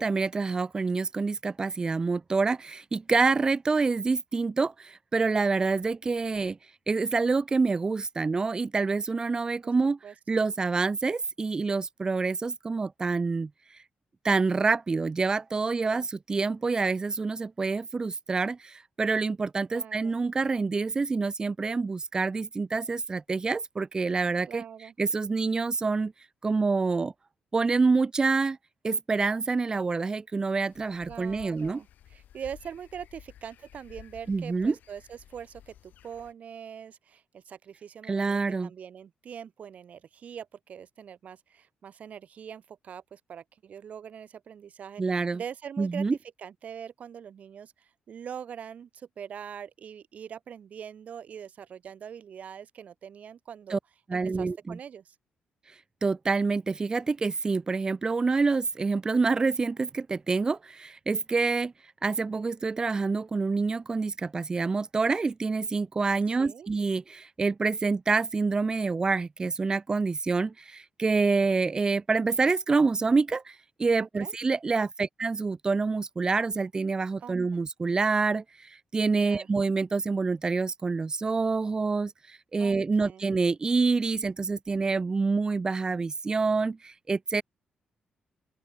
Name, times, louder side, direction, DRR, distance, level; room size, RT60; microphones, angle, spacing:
voice 1, 0.0-6.6 6.9-10.0 10.3-13.8 14.2-24.6 25.0-26.1 26.4-27.1 27.5-28.6 28.8-31.8 34.3-34.7 38.1-38.7 45.0-45.4 45.8-46.2 53.7-53.8 54.1-54.8 56.0-61.7 62.0-87.4, right 4 dB, 25° right, 1.5 m, -27 dB
voice 2, 19.7-20.2 24.5-24.9 31.0-53.8 54.1-55.2 66.4-66.7 74.0-74.3 77.2-77.6 79.2-79.5 82.6-82.7 83.0-83.2, right 8 dB, 55° right, 2.0 m, -43 dB
Wild Park Slightly Stormy Afternoon, 30.7-36.3, left 11 dB, 75° left, 4.8 m, -53 dB
open air
cardioid pair, 130°, 3 cm